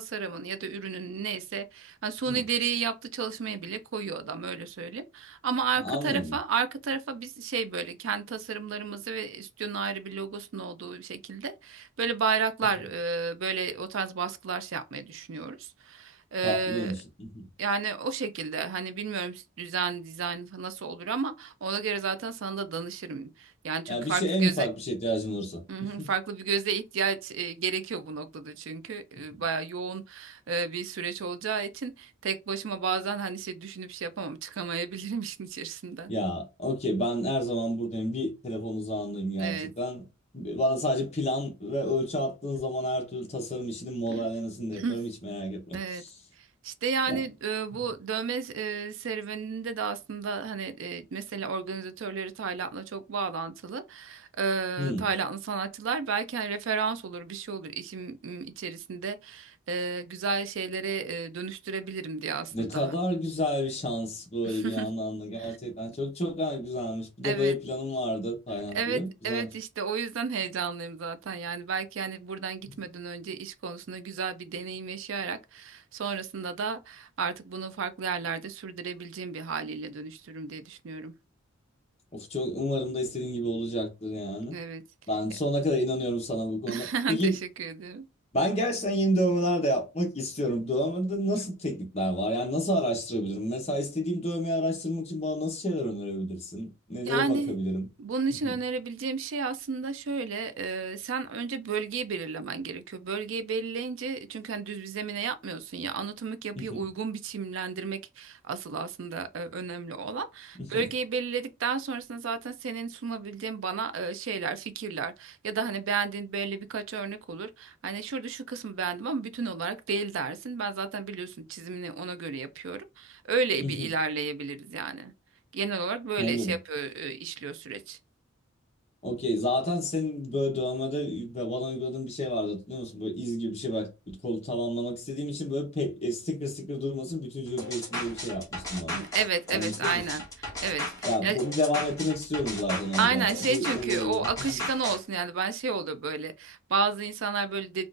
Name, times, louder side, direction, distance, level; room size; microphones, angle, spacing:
voice 1, 0.0-17.0 17.6-24.7 25.7-36.1 39.4-39.7 44.1-44.3 44.7-45.0 45.7-46.0 46.6-62.9 64.4-64.9 65.4-65.6 67.2-67.6 68.7-81.1 84.5-84.8 86.7-88.1 97.0-97.6 98.0-125.1 125.5-128.0 138.9-141.4 143.0-147.9, right 5 dB, 75° right, 0.4 m, -32 dB
voice 2, 5.8-6.4 16.4-17.5 23.9-26.1 36.1-40.0 40.3-46.1 47.1-47.2 47.7-47.9 54.8-55.1 62.5-69.5 72.7-72.8 82.1-84.6 85.1-87.4 88.3-97.9 98.4-98.5 106.5-106.9 110.6-110.9 123.6-123.9 126.2-126.6 129.0-139.0 139.5-140.0 141.0-144.6, equal, 35° left, 0.9 m, -30 dB
sound 1, 137.6-145.0, left 1 dB, 15° left, 1.4 m, -35 dB
3.7 x 2.4 x 2.5 m
head